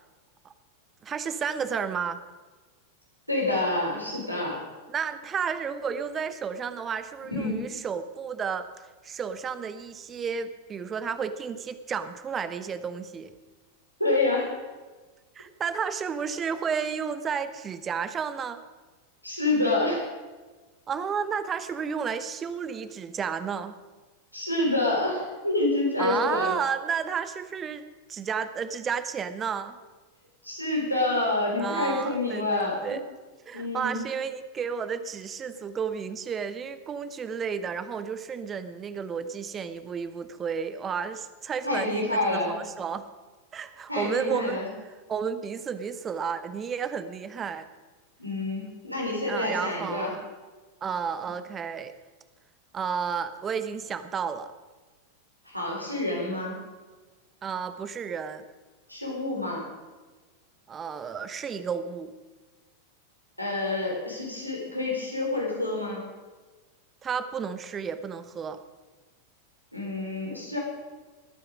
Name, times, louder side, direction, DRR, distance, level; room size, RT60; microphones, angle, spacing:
voice 1, 1.0-2.2 4.9-13.3 15.3-18.6 20.9-23.7 26.0-29.8 31.6-33.0 33.5-43.1 43.5-44.6 45.1-47.7 49.3-50.2 50.8-51.9 52.7-54.5 57.4-58.4 60.7-62.1 67.0-68.6, right 6 dB, 25° right, 12 dB, 0.9 m, -32 dB
voice 2, 3.3-4.6 7.3-7.7 14.0-14.5 19.2-20.0 24.3-26.5 30.4-32.8 33.5-34.0 41.6-42.6 43.9-44.7 48.2-50.1 55.4-56.6 58.9-59.6 63.4-66.1 69.7-70.6, left 2 dB, 90° left, -2 dB, 4.2 m, -27 dB
20.5 x 9.2 x 5.1 m, 1.3 s
figure-of-eight pair, 90°, 0 cm